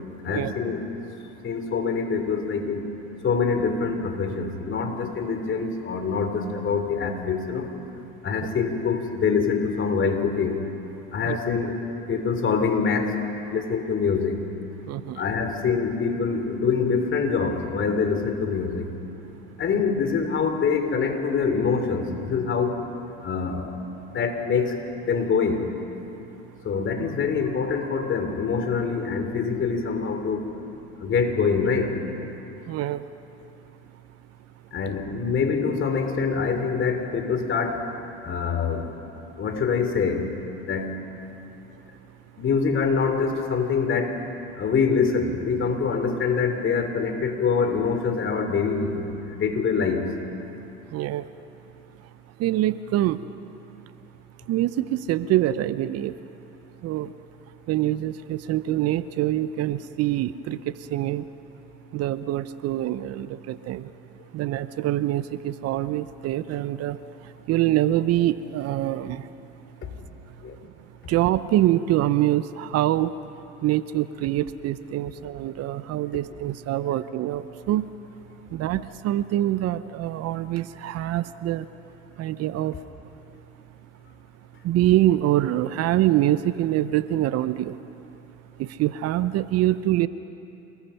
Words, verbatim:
I have Yeah. seen seen so many people like in so many different professions, not just in the gyms or not just about the athletes. You know, I have seen cooks they listen to song while cooking. I have seen people solving maths listening to music. I Mm-hmm. have seen people doing different jobs while they listen to music. I think this is how they connect to their emotions. This is how uh, that makes them going. So that is very important for them emotionally and physically somehow to get going, right? Yeah. And maybe to some extent, I think that people start, uh, what should I say, that music are not just something that uh, we listen. We come to understand that they are connected to our emotions and our daily day-to-day lives. Yeah. See, like um, music is everywhere, I believe. So when you just listen to nature, you can see cricket singing, the birds going, and everything. The natural music is always there, and uh, you'll never be um, stopping to amuse how nature creates these things and uh, how these things are working out. So that is something that uh, always has the idea of being or having music in everything around you. If you have the ear to listen,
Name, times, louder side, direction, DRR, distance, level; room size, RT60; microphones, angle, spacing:
voice 1, 0.2-0.8 1.4-2.9 3.2-7.7 8.2-10.6 11.1-11.8 12.1-13.2 13.5-14.4 15.2-18.9 19.6-22.8 23.2-25.7 26.6-30.5 31.0-32.0 34.7-37.8 38.2-38.9 39.4-40.4 40.7-40.9 42.4-44.2 44.5-50.1 70.4-70.6, left 5 dB, 40° left, 6 dB, 3.3 m, -25 dB
voice 2, 14.9-15.2 32.7-33.0 50.9-51.2 52.4-53.2 54.5-56.1 56.8-57.1 57.7-61.3 61.9-63.9 64.3-67.0 67.5-69.2 71.1-73.1 73.6-77.9 78.5-81.7 82.2-82.7 84.6-87.8 88.6-90.1, right 14 dB, 55° right, 14 dB, 0.8 m, -25 dB
28.0 x 20.0 x 5.7 m, 2.8 s
hypercardioid pair, 75°, 29 cm